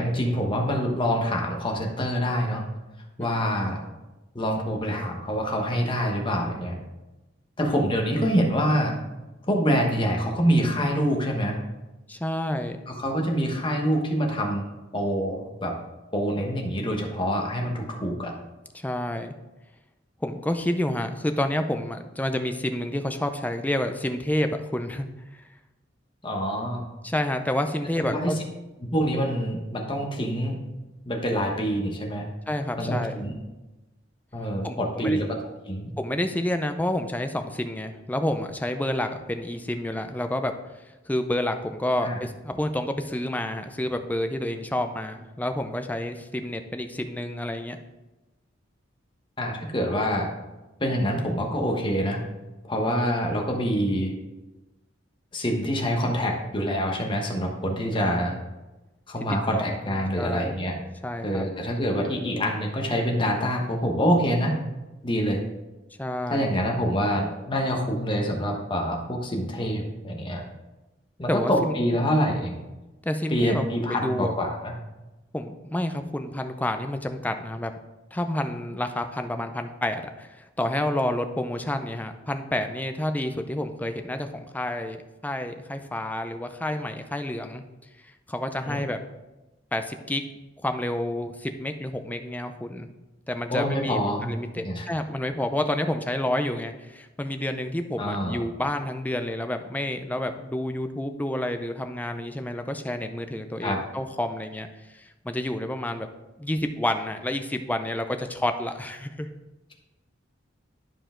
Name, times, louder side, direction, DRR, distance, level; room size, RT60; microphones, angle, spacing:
voice 1, 0.0-2.6 3.2-3.8 4.3-6.8 7.6-9.0 9.5-11.6 12.9-15.7 16.1-18.3 26.2-26.8 28.0-28.3 28.8-30.6 31.1-32.2 32.8-33.3 34.3-35.3 35.7-35.9 42.0-42.2 49.4-50.3 50.8-52.2 52.6-54.1 55.3-58.4 59.1-60.8 61.2-64.5 65.0-65.4 66.3-70.4 71.2-72.6 73.3-74.7 88.6-88.8 93.5-94.9 98.0-98.4 103.6-103.8, equal, 25° left, 1 dB, 1.2 m, -26 dB
voice 2, 12.1-12.8 18.7-19.3 20.2-25.1 25.3-25.4 27.0-28.4 32.5-33.1 34.6-35.2 36.0-40.5 41.1-47.8 58.2-58.4 59.5-60.5 61.0-61.5 66.0-66.5 71.3-71.7 73.0-74.3 75.3-77.7 78.1-85.0 85.2-87.6 88.3-89.0 89.7-90.2 90.6-92.9 93.3-104.7 104.9-106.1 106.4-109.3, left 1 dB, 10° left, 7 dB, 0.5 m, -29 dB
11.0 x 4.9 x 3.7 m, 1.1 s
head